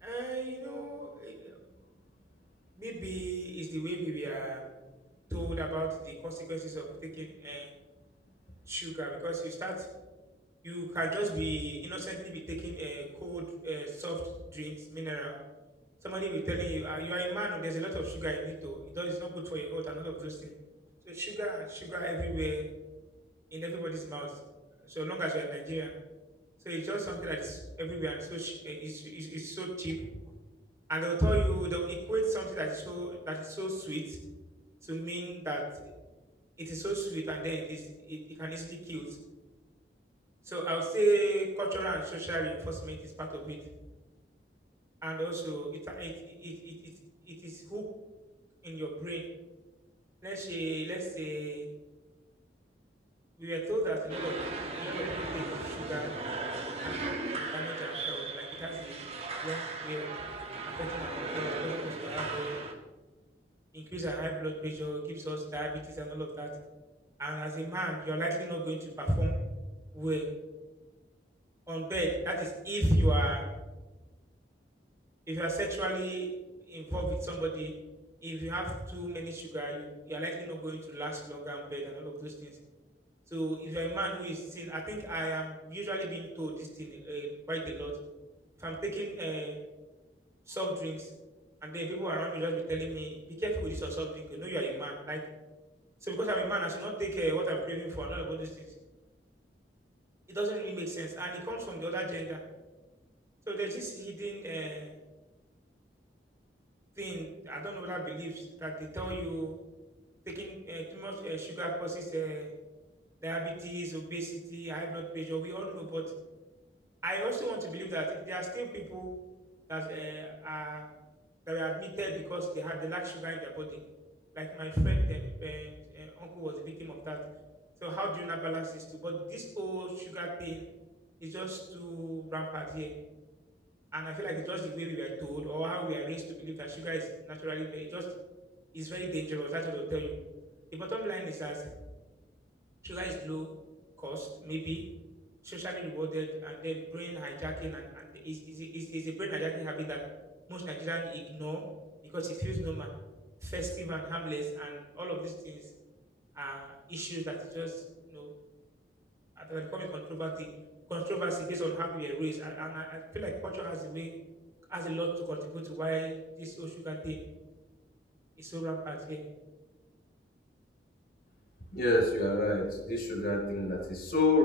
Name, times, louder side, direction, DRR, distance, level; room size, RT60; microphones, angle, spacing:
voice 1, 0.0-1.6 2.7-4.6 5.3-7.7 8.7-9.9 10.6-15.3 16.0-20.5 21.0-22.6 23.5-24.4 24.8-25.9 26.6-30.1 30.9-34.2 34.8-35.9 36.6-39.2 40.4-43.6 45.0-46.9 47.2-47.8 48.6-49.2 50.2-51.7 53.4-56.1 56.8-59.0 59.4-60.1 60.7-62.6 63.7-66.5 67.2-69.4 69.9-70.2 71.7-73.4 75.3-76.3 76.7-77.7 78.2-82.6 83.3-87.9 88.6-89.6 90.5-91.1 91.6-95.2 96.0-98.7 100.3-102.4 103.5-104.9 107.0-109.5 110.2-112.5 113.2-116.0 117.0-119.1 119.7-120.9 121.5-123.8 124.3-127.2 127.8-130.7 131.2-132.9 133.9-138.1 138.7-140.1 140.7-141.6 142.8-143.5 144.0-144.8 145.4-150.0 150.5-151.6 152.1-152.9 153.4-155.7 156.3-157.8 158.1-158.3 159.4-160.5 160.9-164.1 164.7-167.2 168.4-169.2, right 1 dB, 15° right, -1 dB, 3.3 m, -35 dB
sound 1, 54.1-62.7, right 3 dB, 35° right, 1.9 m, -37 dB
voice 2, 171.7-174.4, left 2 dB, 55° left, -1 dB, 4.4 m, -28 dB
30.0 x 10.5 x 3.4 m, 1.2 s
head